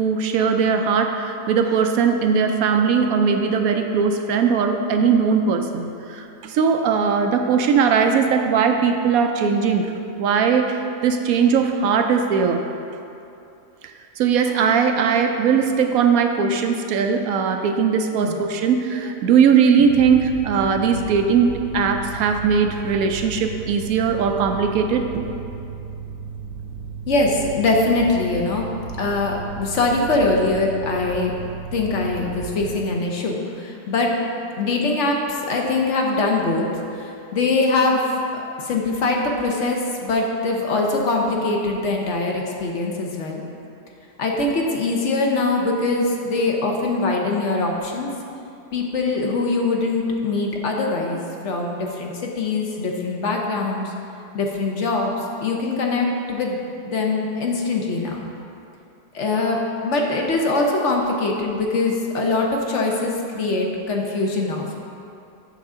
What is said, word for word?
to share their heart with a person in their family, or maybe the very close friend or any known person. So uh, the question arises that why people are changing, why this change of heart is there. So yes, i i will stick on my question still, uh, taking this first question: do you really think uh, these dating apps have made relationship easier or complicated? Yes, definitely, you know. Uh, sorry for earlier, I think I was facing an issue. But dating apps, I think, have done both. They have simplified the process, but they've also complicated the entire experience as well. I think it's easier now because they often widen your options. People who you wouldn't meet otherwise, from different cities, different backgrounds, different jobs, you can connect with them instantly now. Uh, but it is also complicated because a lot of choices create confusion often.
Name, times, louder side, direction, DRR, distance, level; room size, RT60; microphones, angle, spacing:
voice 1, 0.0-9.9 10.2-12.6 13.8-25.4, right 6 dB, 70° right, 5 dB, 0.9 m, -19 dB
Mechanical fan, 20.0-32.7, right 6 dB, 25° right, 0.7 m, -35 dB
voice 2, 27.1-28.7 29.0-31.3 31.7-34.1 34.6-36.6 36.9-38.0 38.3-43.4 44.2-48.1 48.7-53.9 54.3-55.1 55.4-58.2 59.1-64.8, left 3 dB, 55° left, 0 dB, 1.0 m, -22 dB
8.8 x 6.7 x 3.7 m, 2.7 s
omnidirectional pair, 1.8 m